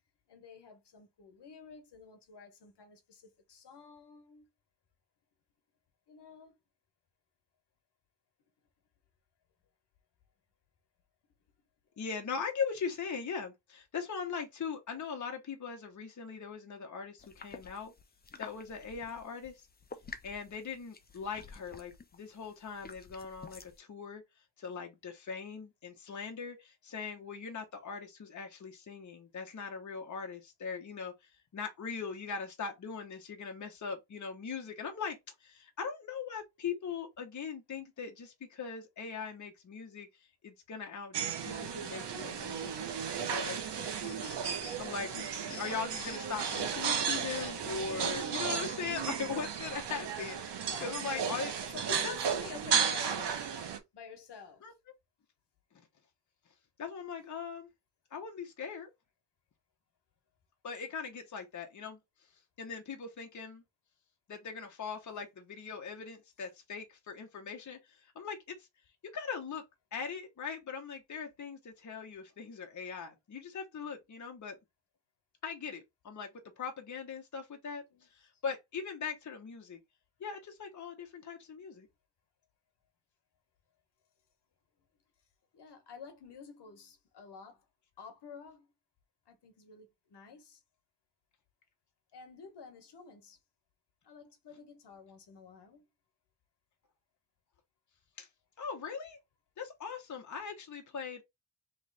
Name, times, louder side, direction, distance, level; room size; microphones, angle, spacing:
voice 1, 0.3-4.4 6.1-6.5 44.6-44.9 50.6-51.3 51.7-54.6 77.9-78.1 85.5-87.7 88.0-88.7 89.3-90.6 92.1-93.4 94.0-95.9, left 5 dB, 70° left, 1.2 m, -50 dB
voice 2, 12.0-17.9 18.4-19.7 20.2-24.2 24.6-40.1 40.4-42.7 43.2-44.3 44.8-51.5 52.0-52.2 54.6-54.7 56.8-57.7 58.1-58.9 60.6-62.0 62.6-63.6 64.3-68.7 69.0-69.6 69.9-74.6 75.4-76.3 76.6-77.8 78.1-79.8 80.2-81.9 98.2-98.3 98.6-99.2 99.6-101.2, left 6 dB, 45° left, 1.0 m, -40 dB
sound 1, 17.2-23.8, left 4 dB, 25° left, 0.6 m, -51 dB
Mishio Bern Kitchen and Restaurant, 41.1-53.8, right 7 dB, 75° right, 0.9 m, -34 dB
sound 2, 43.5-48.7, left 8 dB, 90° left, 0.9 m, -51 dB
3.2 x 3.1 x 4.0 m
wide cardioid pair, 105°, 42 cm